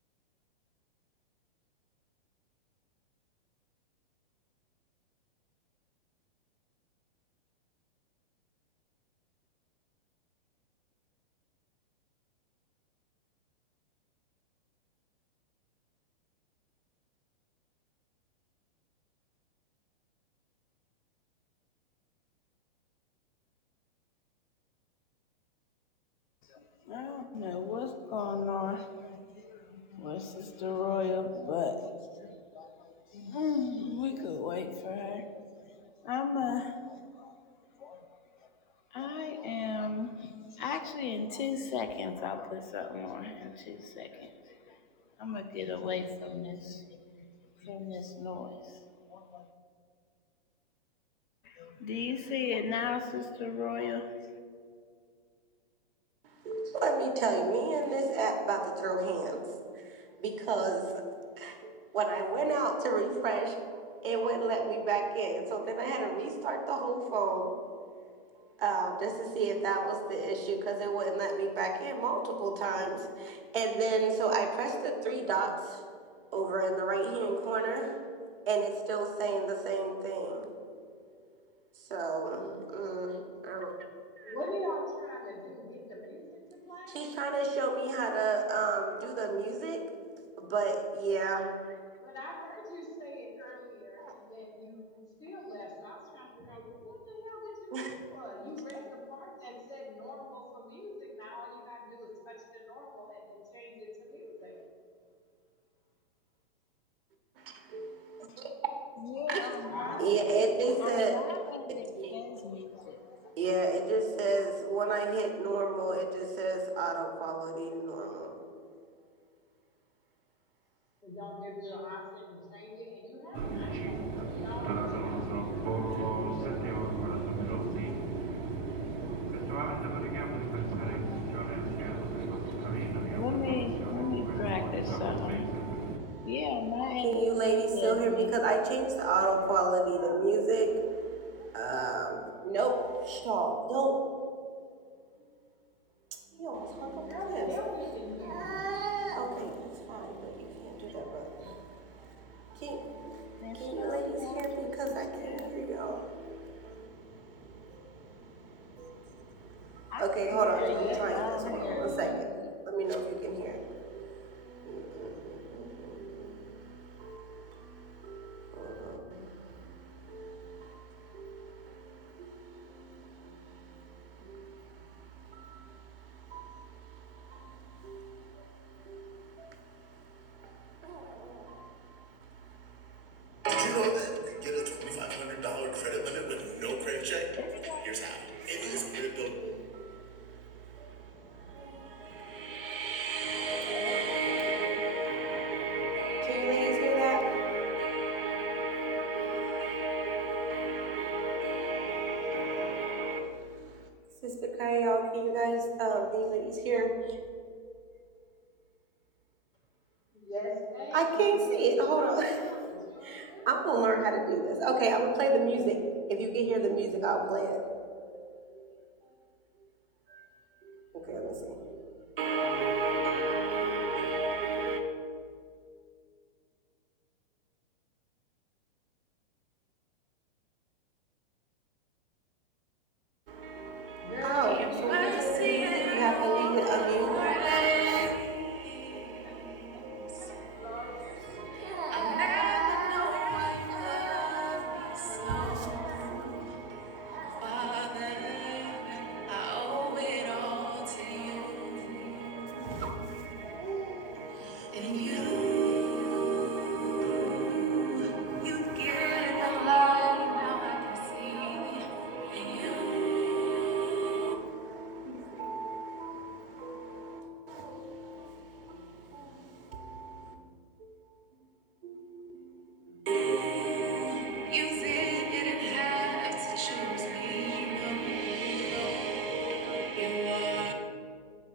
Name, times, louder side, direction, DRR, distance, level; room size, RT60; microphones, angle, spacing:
voice 1, 26.4-37.4 37.8-38.1 38.4-38.5 38.9-44.8 45.2-47.3 47.6-48.8 49.1-49.5 51.4-54.3 108.3-108.4 109.0-110.1 110.7-113.2 133.1-135.7 136.2-138.5 153.4-155.7 159.9-162.5 187.4-187.9 193.5-194.8, left 6 dB, 55° left, 9 dB, 0.6 m, -37 dB
voice 2, 56.4-59.4 59.7-60.9 61.4-67.5 68.6-75.8 76.3-78.0 78.5-80.5 81.9-83.7 84.2-84.3 86.9-89.8 90.4-91.5 94.0-94.1 97.7-97.9 107.4-108.5 109.3-109.5 110.0-111.4 111.9-112.2 113.4-118.4 124.2-124.3 126.2-126.3 126.6-128.2 130.6-132.9 134.0-134.1 136.0-136.4 137.0-144.0 146.3-147.4 148.2-161.2 161.5-162.1 162.6-187.4 187.8-203.9 204.2-207.2 210.9-212.4 213.0-217.7 218.0-218.7 220.1-220.3 221.1-221.8 222.2-224.8 233.3-270.4 271.8-280.7, right 3 dB, 65° right, 4 dB, 1.5 m, -32 dB
voice 3, 84.2-87.0 92.0-94.9 95.2-104.6 109.5-110.1 121.0-125.2 132.7-133.0 147.0-148.7 149.2-149.5 160.4-162.2 210.1-213.5 234.0-236.3 236.6-237.9 238.9-239.4 239.7-239.9 240.1-241.7, left 1 dB, 15° left, -4 dB, 1.9 m, -41 dB
Fixed-wing aircraft airplane, 123.3-136.0, right 3 dB, 50° right, 1.3 m, -34 dB
8.3 x 4.7 x 6.2 m, 2.2 s
hypercardioid pair, 150°, 30 cm